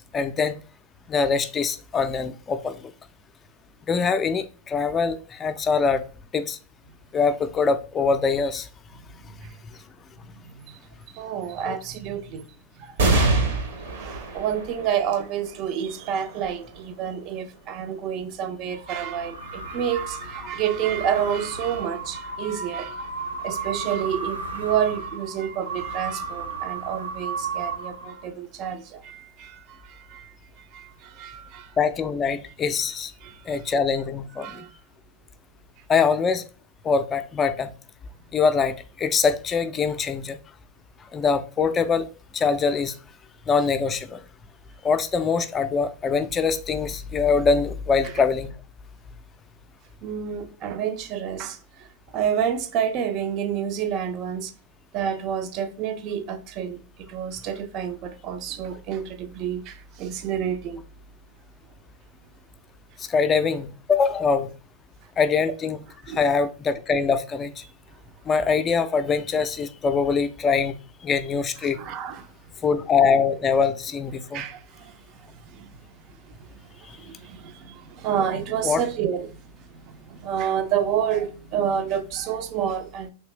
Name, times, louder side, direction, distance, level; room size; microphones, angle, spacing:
voice 1, 0.1-0.6 1.1-2.8 3.9-6.0 6.3-6.6 7.1-8.7 11.6-11.7 31.8-33.1 33.5-34.6 35.9-36.4 36.8-37.7 38.3-40.4 41.1-42.1 42.3-42.9 43.5-44.2 44.8-48.5 63.1-64.5 65.2-65.8 66.0-67.5 68.3-70.8 71.0-71.8 72.6-74.5 78.6-78.8, left 5 dB, 25° left, 0.4 m, -23 dB
voice 2, 11.2-12.4 12.8-12.9 14.0-23.1 23.4-29.6 30.1-30.3 30.7-31.7 33.2-33.4 34.4-34.7 50.0-51.6 52.1-54.5 54.9-56.8 57.1-60.8 66.1-66.2 71.6-72.3 74.3-74.6 75.6-75.7 77.1-79.4 80.1-83.1, right 8 dB, 45° right, 0.5 m, -28 dB
sound 1, 13.0-19.9 20.5-20.6 21.7-22.3, right 2 dB, 70° right, 1.2 m, -28 dB
sound 2, 18.7-28.5, right 4 dB, 85° right, 0.7 m, -34 dB
3.3 x 3.1 x 3.1 m
hypercardioid pair, 105°, 0 cm